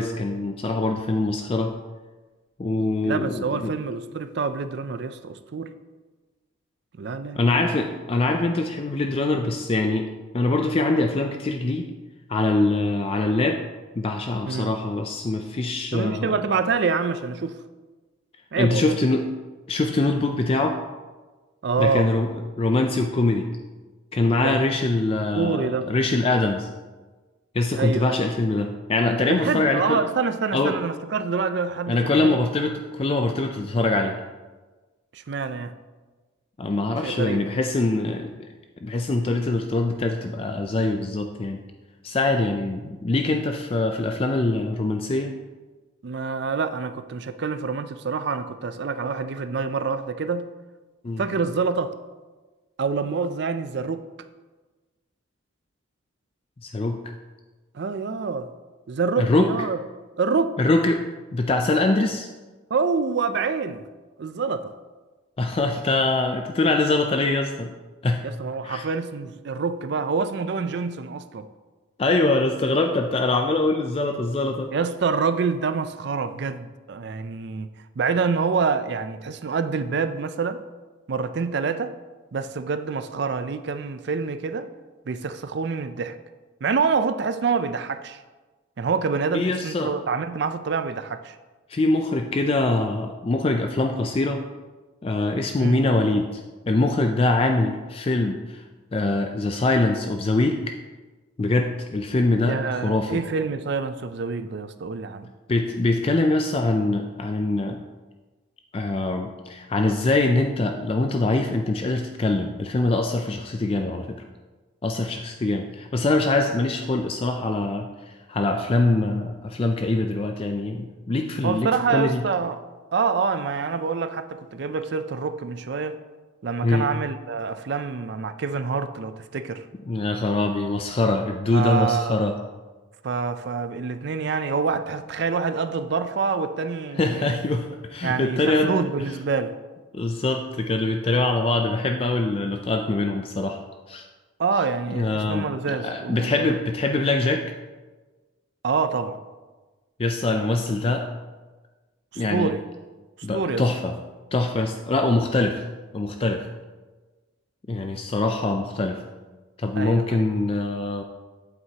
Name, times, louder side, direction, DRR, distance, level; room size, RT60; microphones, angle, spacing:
voice 1, 0.0-1.8 2.6-3.8 7.3-10.1 10.3-11.9 12.3-13.6 14.0-16.4 18.6-19.2 19.7-20.8 21.8-23.5 24.1-26.7 27.5-30.0 30.5-30.8 31.9-34.2 36.6-38.3 38.8-41.6 42.0-45.3 51.0-51.2 56.6-57.0 59.2-59.5 60.6-61.0 61.3-62.3 65.4-67.7 68.0-68.2 68.6-68.9 72.0-74.7 89.3-89.9 91.7-94.4 95.0-98.6 98.9-100.7 101.4-103.2 105.5-107.8 108.7-114.2 114.8-122.2 126.6-126.9 129.9-132.3 137.0-138.7 139.0-139.1 139.9-143.6 143.9-144.1 144.9-147.4 150.0-151.1 152.2-152.5 153.2-153.9 154.3-155.6 155.9-156.5 157.7-159.0 159.6-161.0, left 2 dB, 30° left, 5 dB, 0.3 m, -23 dB
voice 2, 3.0-5.7 7.0-7.5 14.5-14.7 15.9-17.6 18.5-18.9 21.6-22.1 24.4-24.5 25.3-25.9 27.8-28.2 29.3-32.4 35.1-35.7 37.0-37.4 46.0-50.5 51.2-51.9 52.8-54.0 57.7-58.5 58.9-59.8 60.2-60.6 62.7-63.8 64.2-64.7 68.2-71.5 74.7-77.7 78.0-80.6 81.1-81.9 82.3-84.7 85.1-86.2 86.6-88.2 88.8-91.4 95.6-95.8 102.4-105.3 121.4-122.6 122.9-126.0 126.4-129.6 131.5-132.1 133.0-137.4 138.0-139.5 144.4-146.6 148.6-149.2 152.1-152.6 153.3-153.7 159.8-160.3, right 5 dB, 55° right, 11 dB, 0.4 m, -26 dB
8.4 x 7.7 x 2.8 m, 1.3 s
head